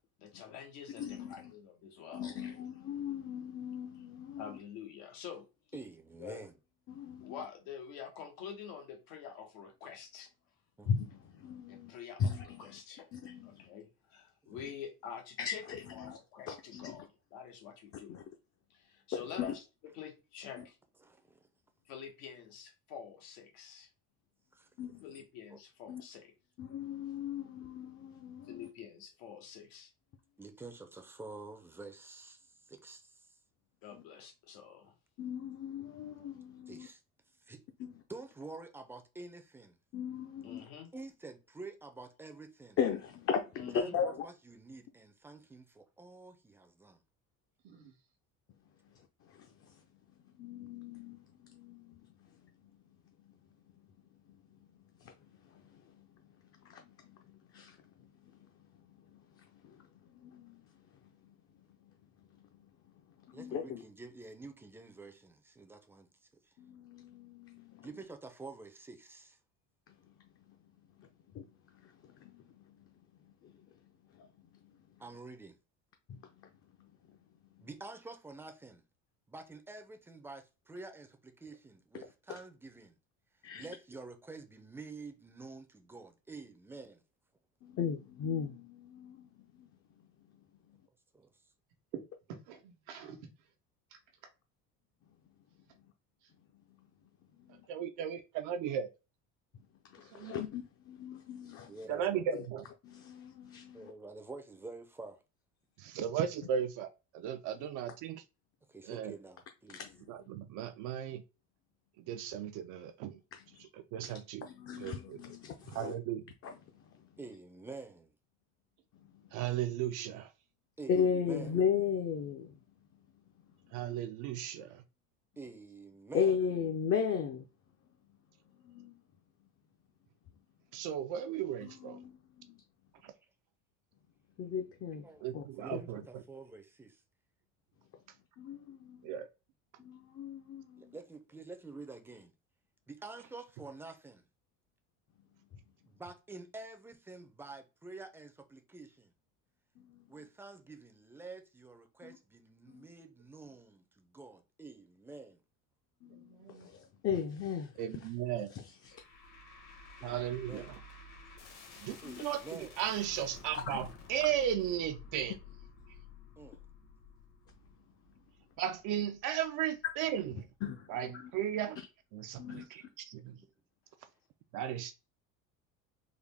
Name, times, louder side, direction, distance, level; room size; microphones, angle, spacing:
voice 1, 0.2-2.4 4.4-5.5 6.2-6.4 7.2-10.3 11.7-13.1 13.4-15.6 15.9-18.2 18.7-19.6 19.9-20.8 21.9-23.9 25.0-26.3 28.5-29.9 33.8-34.9 40.4-40.9 43.6-44.0 174.6-174.7, left 8 dB, 90° left, 1.1 m, -47 dB
voice 2, 1.0-1.5 2.1-4.6 6.9-7.4 10.9-11.9 12.2-12.8 13.1-13.7 15.4-16.2 16.5-17.1 18.1-18.2 19.1-19.2 20.6-20.7 24.8-25.1 25.9-26.0 26.6-28.7 33.9-34.0 35.2-36.9 37.8-37.9 39.9-40.7 42.8-44.2 49.3-49.8 50.2-52.1 55.0-55.1 55.5-56.1 56.6-58.4 59.1-60.6 61.0-61.1 63.2-63.8 66.6-67.9 69.9-70.0 71.0-71.1 71.3-71.5 71.8-72.8 73.4-73.6 74.1-74.3 76.1-76.5 76.8-77.2 77.6-77.7 82.3-82.4 83.4-83.7 87.6-89.7 97.4-97.7 99.9-101.7 102.3-102.4 102.8-103.9 109.7-110.1 113.3-113.7 114.0-114.1 114.4-115.9 116.4-116.8 120.9-122.6 123.8-123.9 126.1-127.4 128.6-129.0 131.6-132.6 134.4-135.0 135.3-135.4 138.4-139.1 139.8-141.0 149.8-150.1 152.0-152.2 152.7-152.9 156.0-157.7 158.5-159.0 162.0-162.2 163.5-163.8 170.6-171.3 172.4-172.7, left 7 dB, 40° left, 0.6 m, -37 dB
voice 3, 5.7-6.5 10.8-10.9 14.4-14.7 21.0-21.4 24.5-24.7 25.5-25.6 30.4-33.4 36.3-37.0 37.5-37.6 38.1-39.8 40.9-42.8 43.7-47.0 63.3-66.1 66.4-66.5 67.8-69.4 75.0-75.6 77.6-78.8 79.3-83.0 83.5-87.0 91.1-91.3 101.7-102.3 103.7-105.2 108.7-109.8 117.2-118.1 120.8-121.6 125.4-126.4 135.0-135.2 135.6-137.0 140.8-142.3 142.9-144.2 145.9-149.1 150.1-155.4 160.0-160.7 162.0-162.8 166.4-166.6 172.7-172.8 173.4-173.5, right 3 dB, 5° right, 0.5 m, -49 dB
voice 4, 92.3-93.2 153.4-153.6 156.1-156.7, right 6 dB, 85° right, 1.0 m, -51 dB
voice 5, 97.7-98.9 100.1-100.4 101.9-102.6 105.8-106.9 107.1-108.2 108.8-109.1 110.1-111.2 112.1-113.2 113.6-114.5 114.8-115.2 115.7-116.2 119.3-120.3 123.7-124.8 130.7-132.0 133.0-133.1 135.2-136.2 139.0-139.3 157.8-158.5 160.0-160.8 161.8-165.4 168.6-170.5 170.9-171.8 172.1-173.4 174.5-174.9, right 10 dB, 65° right, 0.5 m, -36 dB
sound 1, 158.8-170.1, left 4 dB, 70° left, 1.3 m, -53 dB
3.7 x 2.1 x 3.4 m
cardioid pair, 125°, 34 cm